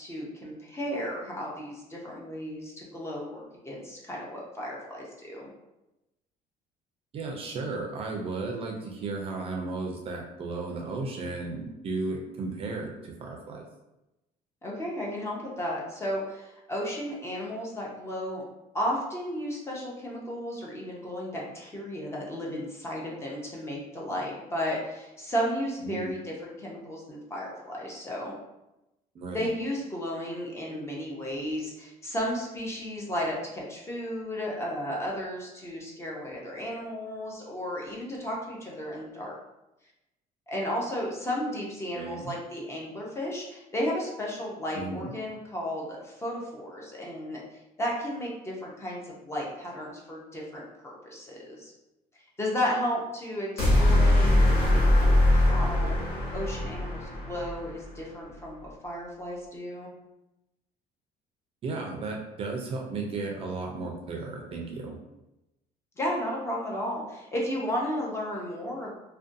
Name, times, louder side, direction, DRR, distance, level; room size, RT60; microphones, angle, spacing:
voice 1, 0.0-5.5 14.6-18.4 18.7-28.4 29.3-39.3 40.5-47.4 47.8-51.7 52.4-56.0 56.3-59.9 66.0-68.9, equal, 15° left, -3 dB, 0.5 m, -34 dB
voice 2, 7.1-13.7 25.8-26.1 29.1-29.5 41.9-42.4 44.7-45.1 61.6-64.9, right 3 dB, 40° right, 0 dB, 0.4 m, -34 dB
sound 1, 53.6-57.8, left 1 dB, 75° left, 1.0 m, -22 dB
2.5 x 2.2 x 2.5 m, 0.94 s
cardioid pair, 155°, 16 cm